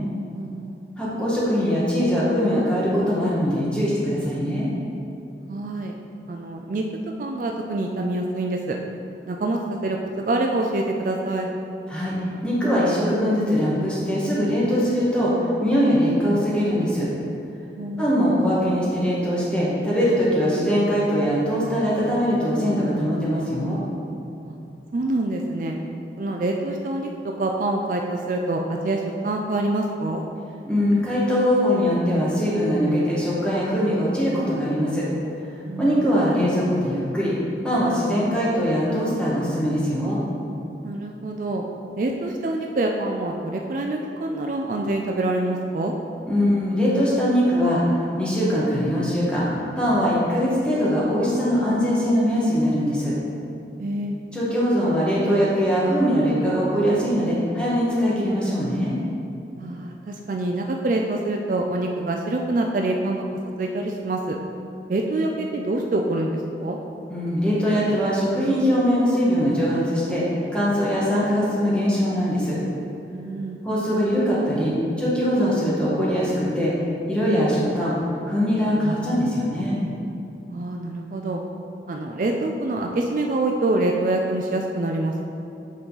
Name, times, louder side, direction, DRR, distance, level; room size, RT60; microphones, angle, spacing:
voice 1, 0.3-0.8 5.5-5.9 6.3-6.8 7.2-8.8 9.3-10.0 10.3-11.5 17.8-18.1 24.4-24.5 24.9-25.8 26.2-27.1 27.4-30.2 35.7-36.0 40.8-41.6 42.0-45.9 53.8-54.2 59.6-63.2 63.6-64.4 64.9-66.8 73.1-73.6 80.5-81.4 81.9-85.3, right 2 dB, 45° right, 1 dB, 0.3 m, -26 dB
voice 2, 1.0-4.7 11.9-12.1 12.4-17.1 18.0-23.8 30.6-35.0 35.8-37.3 37.6-40.2 46.3-47.8 48.2-49.4 49.8-53.1 54.3-59.0 67.1-72.6 73.6-76.7 77.1-77.9 78.3-79.8, equal, 5° left, -8 dB, 1.4 m, -22 dB
8.4 x 3.8 x 3.9 m, 2.8 s
head